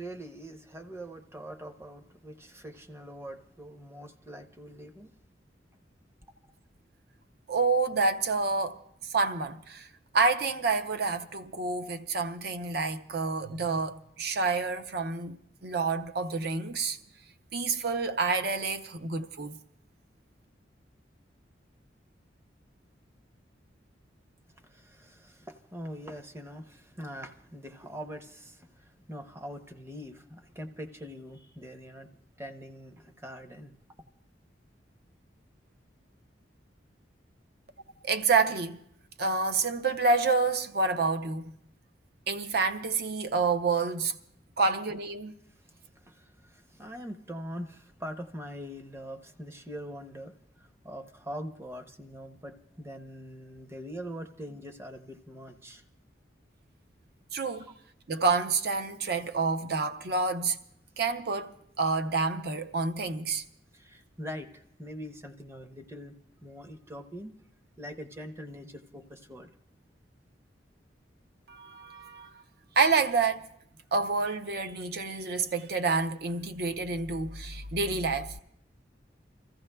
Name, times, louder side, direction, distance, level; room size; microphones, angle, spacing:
voice 1, 0.0-5.1 24.5-32.1 32.4-33.8 45.7-55.8 57.7-57.8 63.7-66.1 66.4-67.4 67.8-69.5, equal, 15° right, 0.6 m, -43 dB
voice 2, 7.5-9.9 10.1-17.0 17.5-19.5 38.0-38.8 39.2-41.5 42.3-44.2 44.6-45.3 57.3-57.7 58.1-60.6 61.0-63.4 71.5-72.3 72.8-73.5 73.9-78.4, right 4 dB, 60° right, 0.6 m, -28 dB
29.5 x 14.5 x 2.2 m
head